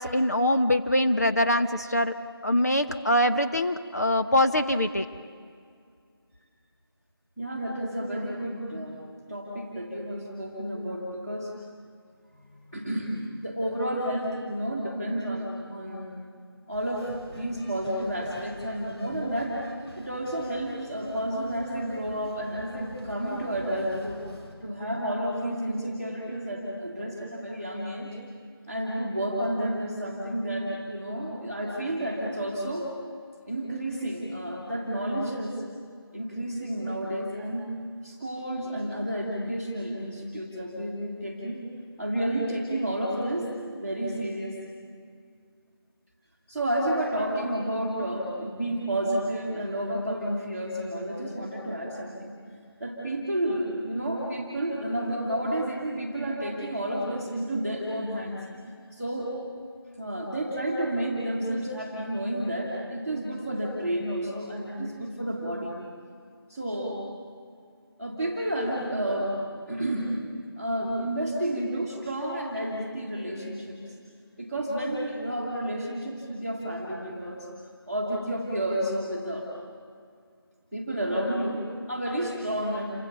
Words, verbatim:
in home between brother and sister uh, make uh, everything uh, positivity. Yeah, that is a very good uh, topic that you have spoken about, because the overall health, you know, depends on on all of these positive aspects, and more than that, it also helps a person as they grow up and as they come into adulthood to have all of these insecurities that addressed at a very young age, and to work on them is something that, you know, I feel that it's also increasing. Uh, that knowledge is increasing nowadays, and schools and other educational institutes are really taking are really taking all of this very seriously. So, as you were talking about uh, being positive and overcoming fears and all, I just wanted to add something. That people, you know, people now- nowadays, even people are taking all of this into their own hands. So, uh, they try to make themselves happy, knowing that it is good for the brain also and it is good for the body. So, uh, people are uh, uh, investing into strong and healthy relationships, because when you have relationships with your family members or with your peers or with the people around you are very strong and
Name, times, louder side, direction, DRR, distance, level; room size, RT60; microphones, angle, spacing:
voice 1, 0.0-2.1 2.4-5.1, left 1 dB, 40° left, 6 dB, 0.9 m, -23 dB
voice 2, 7.4-9.0 9.3-11.5 12.3-13.1 13.4-16.1 16.7-19.6 19.9-24.2 24.6-28.1 28.7-32.9 33.5-35.5 36.1-37.7 38.0-41.6 42.0-43.5 43.8-44.6 46.5-52.3 52.8-58.3 58.6-59.3 60.0-65.7 66.5-67.0 68.0-69.3 69.7-70.1 70.6-73.8 74.4-77.5 77.9-79.5 80.7-82.9, right 1 dB, 5° left, -9 dB, 1.6 m, -31 dB
sound 1, 16.7-24.5, equal, 90° left, 7.1 m, -48 dB
28.5 x 25.0 x 6.9 m, 2.2 s
figure-of-eight pair, 175°, 13 cm